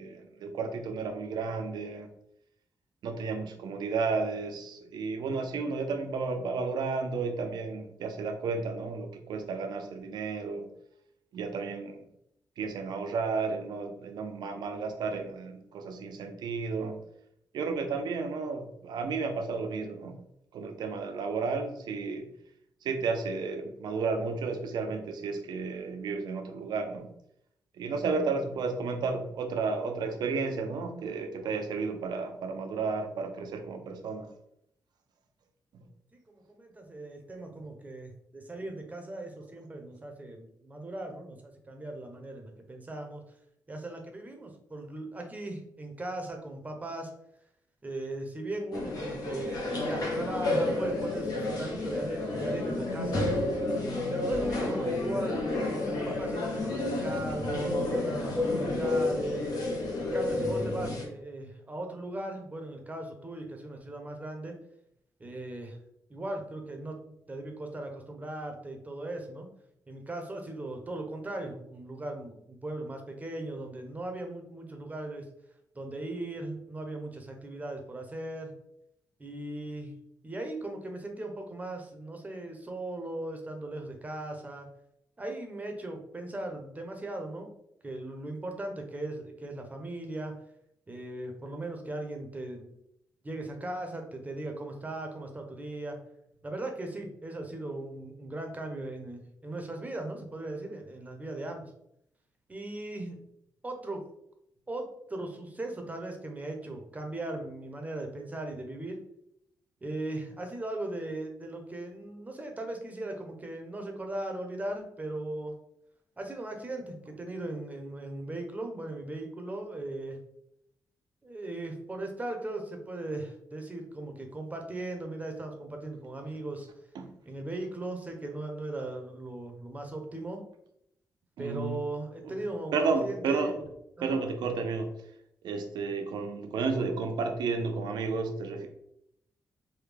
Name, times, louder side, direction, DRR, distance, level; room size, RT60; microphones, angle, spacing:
voice 1, 0.0-2.1 3.0-10.7 11.3-12.1 12.6-17.0 17.5-20.2 20.5-22.3 22.8-27.1 27.8-34.3 126.9-127.1 131.4-131.8 132.3-132.4 132.7-133.5 134.0-134.9 135.4-138.7, right 4 dB, 85° right, 5 dB, 0.5 m, -32 dB
voice 2, 36.1-43.2 43.7-47.1 47.8-53.3 54.1-59.5 60.0-64.5 65.2-65.8 66.1-69.5 69.9-75.3 75.7-78.5 79.2-79.9 80.2-84.7 85.2-87.5 87.8-90.3 90.9-92.7 93.2-96.0 96.4-101.7 102.5-103.2 103.6-104.0 104.7-109.0 109.8-115.5 116.2-120.2 121.2-126.7 127.2-130.5 131.4-133.6 134.0-134.2, right 2 dB, 20° right, 3 dB, 0.6 m, -38 dB
sound 1, 48.7-61.0, left 2 dB, 65° left, 0.8 m, -30 dB
3.4 x 2.2 x 3.3 m, 0.76 s
cardioid pair, 100°, 7 cm